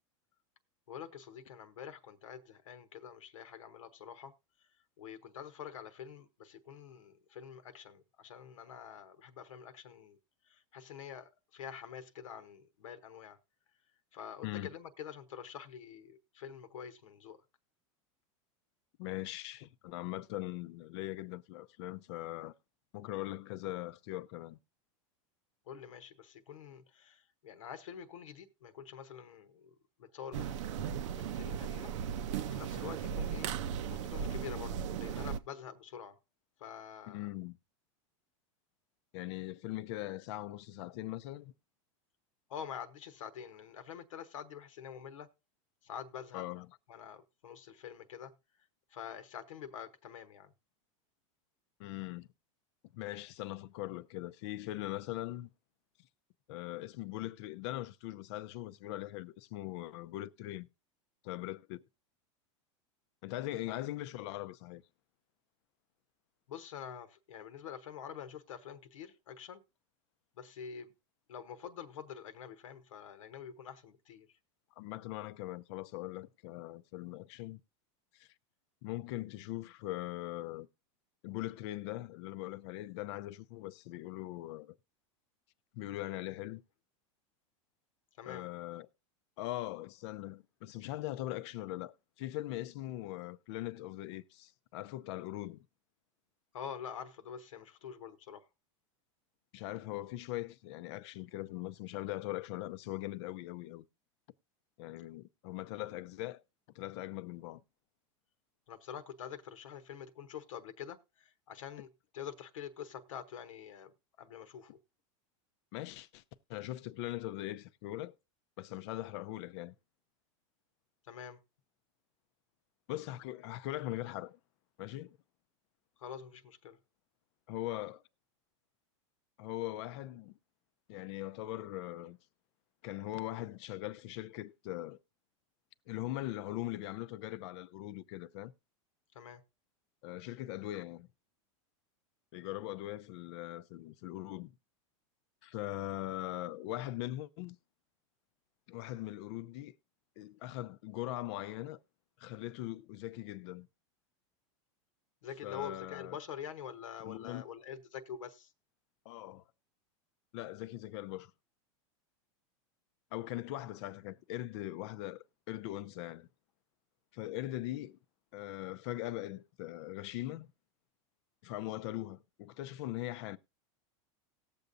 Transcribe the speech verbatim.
بقولك يا صديقي، انا امبارح كنت قاعد زهقان كده مش لاقي حاجه اعملها بصراحه. وكنت عايز اتفرج على فيلم بس يكون فيلم اكشن عشان انا بحب افلام الاكشن. بحس ان هي فيها حماس كده عن باقي الانواع. فقلت امم اكلمك كده عشان ترشح لي فيلم كويس من ذوقك. ماشي. انا عامه ليا جدا في الافلام، فممكن اقول لك كذا اختيار كمان. قول لي ماشي بس يكون، يعني عايز فيلم يكون جديد، ما يكونش مثلا متصور من من سنين قديمه. وفي نفس الوقت يكون ايه، قصته مش كبيره برضه لان انا بزهق بسرعه. ف امم يعني فيلم كده ساعه ونص، ساعتين مثلا. اه ما يعديش الساعتين، لان افلام الثلاث ساعات دي بحس ان هي ممله. ساعات بزهق اه. وانا في نص الفيلم كده. فالساعتين بيبقى تمام يعني. امم ماشي، استنى افكر لك كده في فيلم مثلا. آه اسمه بوليت ترين، ده انا ما شفتوش بس عايز اشوفه، بس بيقولوا عليه حلو. اسمه بوليت ترين بتاع براد بيت. انت عايز عايز لا، انجليش ولا عربي صحيح؟ بص انا ف- يعني بالنسبه للافلام العربي انا شفت افلام كتير اكشن. بس لو بفضل بفضل الاجنبي، فاهم؟ فالاجنبي بيكون احسن بكتير. عامه وانا كمان خلاص اقول لك آه فيلم اكشن. ممكن تشوف آه البوليت ترين ده اللي انا بقول لك عليه، ده انا عايز اشوفه، بس بيقولوا بيقولوا يعني عليه حلو. تمام. اه. آه، استنى بس مش عارف ده يعتبر اكشن ولا لا. في فيلم اسمه بلانيت اوف ذا ايبس، عارفه بتاع القرود. اه لا عارفه ده بس ما شفتوش برضه بصراحه. مش عارف، هو في شويه يعني اكشن كده في النص، مش عارف ده يعتبر اكشن ولا لا، بس هو جامد قوي قوي قوي. يعني هما ثلاث اجزاء وثلاثه اجمد من بعض. انا بصراحه كنت عايزك ترشح لي فيلم تكون شفته قبل كده، عشان تقدر تحكي لي القصه بتاعته يعني آه، قبل ما اشوفه. ماشي. انا شفت بلانيت اوف ذا ايبس احكيه لك، بس مش عايز احرقه لك يعني. تمام. بص هحكي هحكيه لك من غير حرق. ماشي. خلاص مفيش مشكله. هو هو واحد، يعني يعتبر آه، كان هو واحد شغال في شركة آه، اللي هم العلوم اللي بيعملوا تجارب على القرود وكده، فاهم؟ تمام. آه، شركة أدوية يعني، بيجربوا أدوية في ال في ال في القرود. فواحد منهم، واحد من القرود دي، أخد جرعة معينة خلته ذكي جدا. ذكي اللي هو بذكاء فالمهم، البشر يعني، ولا ولا ولا قرد ذكي وبس؟ اه لا، ذكي ذكاء البشر. أو كانت واحدة ساعتها، كانت قرد واحدة، قرد أنثى يعني. فالقردة دي آه، فجأة بقت آه، غشيمة. فقاموا قتلوها واكتشفوا إن هي حامل.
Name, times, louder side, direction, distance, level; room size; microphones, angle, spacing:
voice 1, 0.9-4.3 4.6-4.7 5.0-10.2 10.4-13.4 14.1-17.4 25.7-30.9 31.1-31.9 32.4-33.5 33.9-36.2 36.6-37.3 42.5-45.3 45.8-46.4 46.9-48.3 48.9-50.5 63.7-63.8 66.5-69.6 70.4-70.9 71.3-74.3 88.2-88.5 96.5-98.4 108.7-114.8 121.1-121.4 126.0-126.8 139.1-139.4 155.2-158.5, left 8 dB, 85° left, 1.0 m, -46 dB
voice 2, 19.0-22.5 22.9-24.6 37.1-37.6 39.1-41.5 46.3-46.7 51.8-52.3 52.8-55.5 56.5-60.7 61.2-61.8 63.2-64.8 74.8-77.6 78.1-78.3 78.8-80.7 81.2-84.7 85.7-86.6 88.3-88.9 89.4-95.7 99.5-103.9 104.8-106.4 106.7-107.6 115.7-116.2 116.5-118.1 118.6-119.7 122.9-124.4 124.8-125.2 127.5-128.0 129.4-130.3 130.9-132.2 132.8-135.0 135.9-138.5 140.0-141.1 142.3-144.5 145.4-147.6 148.7-149.7 150.2-151.8 152.2-153.7 155.4-156.2 157.0-157.4 159.1-159.4 160.3-161.3 163.1-166.3 167.1-168.0 168.3-170.5 171.4-173.4, left 16 dB, 60° left, 0.5 m, -41 dB
sound 1, 30.3-35.4, right 8 dB, 70° right, 0.6 m, -37 dB
18.5 x 6.9 x 2.6 m
supercardioid pair, 130°, 16 cm